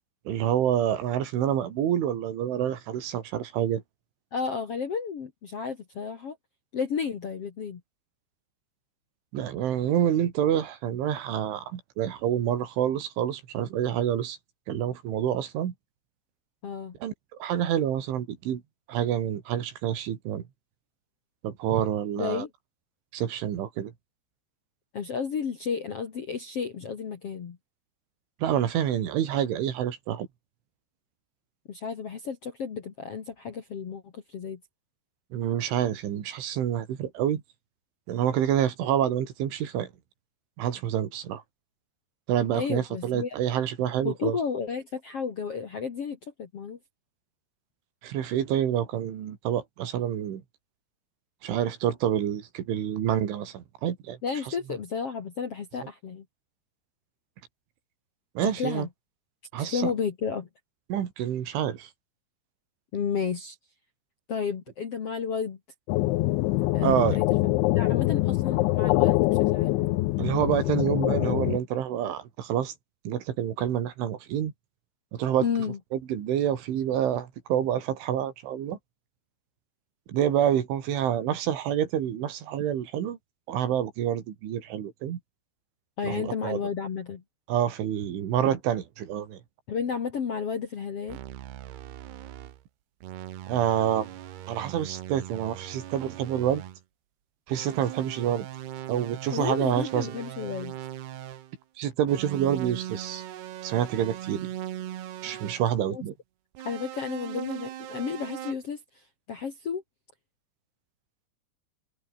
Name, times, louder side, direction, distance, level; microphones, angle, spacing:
voice 1, 0.3-3.8 9.3-14.4 14.7-15.7 17.0-17.1 17.4-18.6 18.9-20.4 21.4-22.5 23.1-23.9 28.4-30.3 35.3-37.4 38.1-39.9 40.6-41.4 42.3-44.4 48.0-50.4 51.4-54.2 58.4-58.9 59.5-59.9 60.9-61.9 66.8-67.2 70.2-72.7 73.0-74.5 75.1-75.4 75.9-78.8 80.1-83.2 83.5-85.2 86.0-86.6 87.5-89.4 93.5-94.1 94.5-96.6 97.5-98.5 98.9-100.1 101.8-103.2 103.6-104.5 105.2-106.1, right 10 dB, 85° right, 5.1 m, -27 dB
voice 2, 4.3-6.4 6.7-7.8 16.6-17.0 22.2-22.5 24.9-27.6 31.7-34.6 42.5-43.4 44.0-46.8 54.2-56.3 58.4-58.9 59.6-60.5 62.9-63.6 64.3-65.6 66.7-69.8 75.4-75.8 86.0-87.2 89.7-91.2 99.3-100.8 105.9-106.0 106.6-109.8, left 6 dB, 50° left, 1.8 m, -32 dB
sound 1, 65.9-71.6, left 19 dB, 85° left, 3.2 m, -24 dB
sound 2, 91.1-92.6 93.0-96.8 97.5-101.5 102.1-105.7 106.6-108.5, right 12 dB, 65° right, 3.4 m, -39 dB
omnidirectional pair, 5.4 m